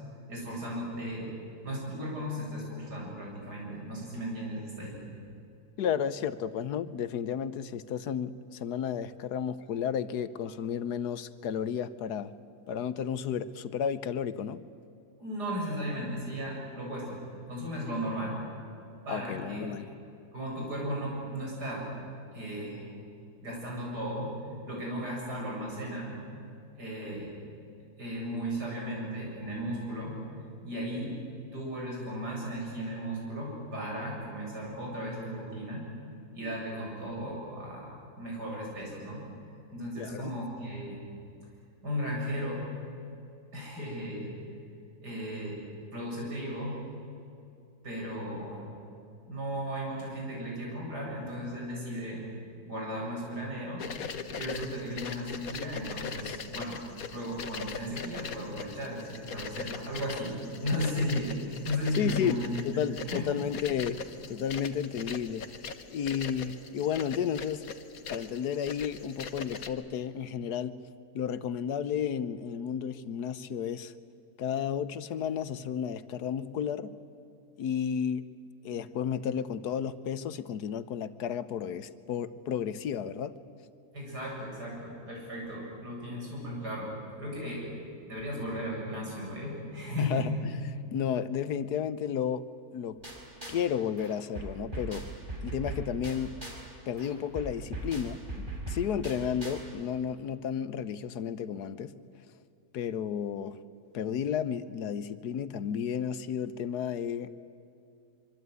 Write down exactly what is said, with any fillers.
esforzándote, no es, tu cuerpo no se está esforzando prácticamente. No sé si me entiendes esta idea. Claro, es cierto, pues no, definitivamente si estás en semana de descarga muscular hay que consumir menos calorías para, para no tener un super- superávit calórico, ¿no? No necesariamente, sería lo opuesto. Consumes lo normal Ah, ok, para lo que, normal. como tu cuerpo no, no está eh, gastando todo, lo que no gasta lo almacena eh, eh, muy sabiamente en el músculo y ahí tú vuelves con más energía en el músculo para comenzar otra vez tu rutina y darle con todo a mejores pesos, ¿no? Entonces es Claro. como que un granjero eh, eh, produce trigo, pero no hay mucha gente que le quiere comprar, entonces él decide guardarlo en su granero y resulta que viene una sequía, entonces, bueno, luego cuando está en sequía puede aprovechar, esa es otra receta, algo así. No sé, no sé si Sí, sí, tú... total, totalmente, totalmente entendible. Y, y bueno, entiendo, entonces, para entender ahí un poco el deporte en general, lo recomendable en, en el mundo del gimnasio es cada ocho semanas hacer una descarga muscular y eh, después meterle con todos los pesos y continuar con la carga progres- por- progresiva, ¿verdad? Exacto, exacto, perfecto, lo tienes súper claro. Creo que deberías volver al gimnasio, ¿eh? No, definitivamente lo, lo quiero volver a hacerlo, ¿no? Pero el tema es que también perdí un poco la disciplina. Sigo entrenando, no, no, no tan religiosamente como antes, pero perdí la, mi- la disciplina y también ha sido el tema de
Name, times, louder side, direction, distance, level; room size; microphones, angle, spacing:
voice 1, 0.3-1.3 1.6-5.0 15.2-17.2 17.5-18.4 19.1-19.7 20.3-21.9 22.3-22.9 23.4-24.3 24.7-26.2 26.8-27.3 28.0-30.2 30.6-31.2 31.5-35.8 36.3-39.2 39.7-41.0 41.8-42.7 43.5-44.3 45.0-45.6 45.9-46.8 47.8-48.7 49.3-52.2 52.6-53.9 54.3-56.8 57.1-63.2 83.9-86.9 87.2-87.7 88.1-90.4, equal, 85° right, 8.2 m, -35 dB
voice 2, 5.8-12.3 12.7-14.6 19.1-19.9 40.0-40.3 62.0-62.4 62.6-64.0 64.3-65.5 65.9-67.7 68.1-70.8 71.1-73.9 74.4-76.9 77.6-78.3 78.6-83.3 90.0-90.3 90.9-93.0 93.5-95.0 95.4-96.3 96.9-101.9 102.7-103.6 103.9-107.3, left 8 dB, 80° left, 1.5 m, -32 dB
sound 1, 53.8-69.7, left 5 dB, 60° left, 1.7 m, -41 dB
sound 2, 93.0-93.7 94.0-96.7 97.0-99.6, right 2 dB, 30° right, 5.1 m, -39 dB
25.0 x 24.0 x 9.5 m
omnidirectional pair, 1.7 m